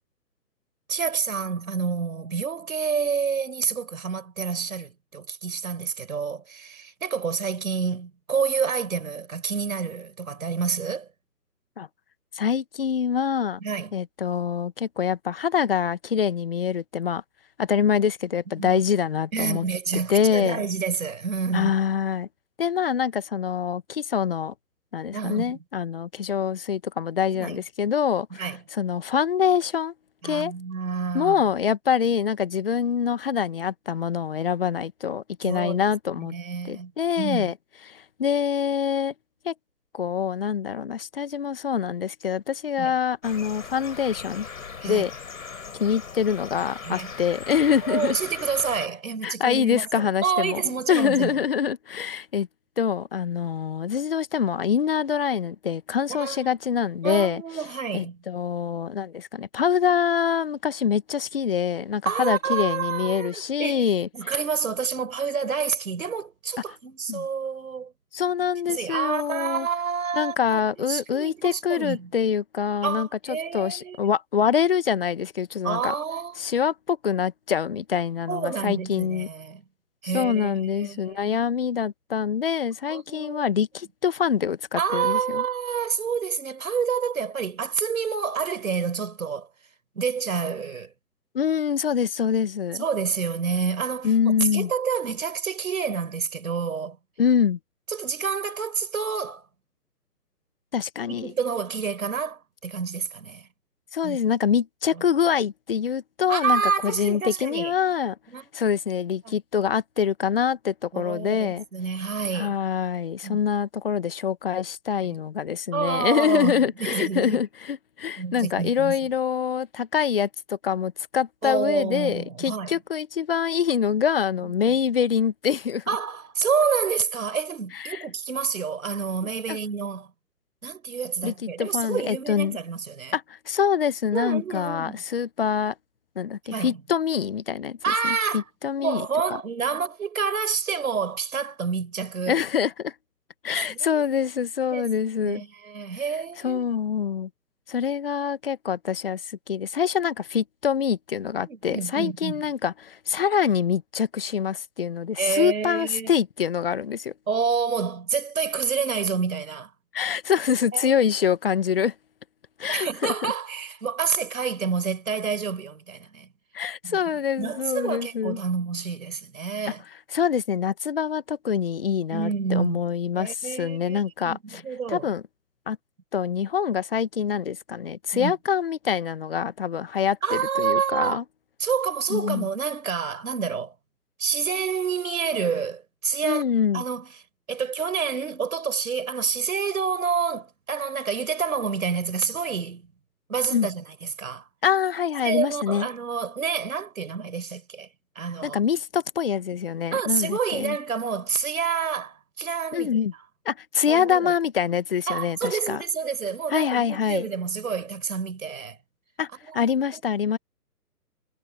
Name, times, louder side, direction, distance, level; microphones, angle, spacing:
voice 1, 0.9-11.1 13.6-13.9 18.5-18.8 19.3-21.7 25.1-25.5 27.3-27.6 28.3-28.6 30.2-31.4 35.4-35.8 36.2-36.9 37.2-37.5 42.8-43.0 44.8-45.1 46.8-47.1 47.8-51.4 56.2-56.5 57.0-58.2 62.0-63.8 64.1-67.9 68.7-72.1 72.8-74.0 75.6-76.4 78.3-79.6 80.0-81.4 82.9-83.5 84.8-89.5 89.9-90.9 92.7-97.0 97.9-99.4 101.1-103.5 104.0-104.2 104.9-105.0 106.3-107.7 108.3-108.4 109.2-109.3 110.9-112.6 113.2-113.4 115.0-115.1 115.7-117.4 118.2-118.9 121.4-122.8 124.4-124.8 125.9-130.1 130.6-133.1 134.1-135.0 136.5-136.8 137.8-138.4 138.8-142.4 143.7-144.0 144.7-144.9 145.2-146.6 151.4-152.4 155.2-156.1 157.3-159.7 160.7-161.0 162.7-166.3 166.8-167.0 167.4-169.8 172.1-172.8 173.1-175.1 178.1-178.3 180.2-181.2 181.6-183.7 184.2-186.4 186.7-187.1 187.5-192.9 193.3-194.5 195.2-197.9 198.1-198.6 199.9-203.0 203.9-204.3 205.1-208.8 209.4-210.0, right 6 dB, 55° right, 4.7 m, -28 dB
voice 2, 12.3-13.6 13.9-17.2 17.6-19.6 20.1-20.6 21.5-22.3 22.6-24.5 24.9-29.9 30.2-30.5 31.1-36.3 36.7-37.5 37.9-39.1 39.4-39.5 39.9-44.5 44.8-45.1 45.8-48.2 49.2-50.6 50.9-52.5 52.8-57.4 57.9-64.1 67.1-67.3 68.1-69.7 70.2-75.9 76.4-79.3 80.1-85.4 91.3-92.8 94.0-94.7 97.2-97.6 100.7-101.3 103.9-108.1 108.5-111.6 112.3-125.8 127.7-128.0 129.5-129.6 131.2-132.6 133.1-135.7 136.1-137.8 138.0-139.0 142.3-142.9 143.4-145.4 146.4-147.3 147.7-157.1 159.9-161.9 162.6-163.1 166.5-168.4 170.1-174.6 174.9-175.2 175.7-175.8 176.1-181.2 182.1-182.5 186.2-186.8 193.5-193.7 194.6-195.9 198.4-200.8 202.7-203.1 203.4-205.8 206.5-207.3 209.2-209.3 209.5-210.4, left 8 dB, 35° left, 1.3 m, -25 dB
sound 1, 43.2-48.9, left 5 dB, 55° left, 4.0 m, -39 dB
figure-of-eight pair, 145°, 49 cm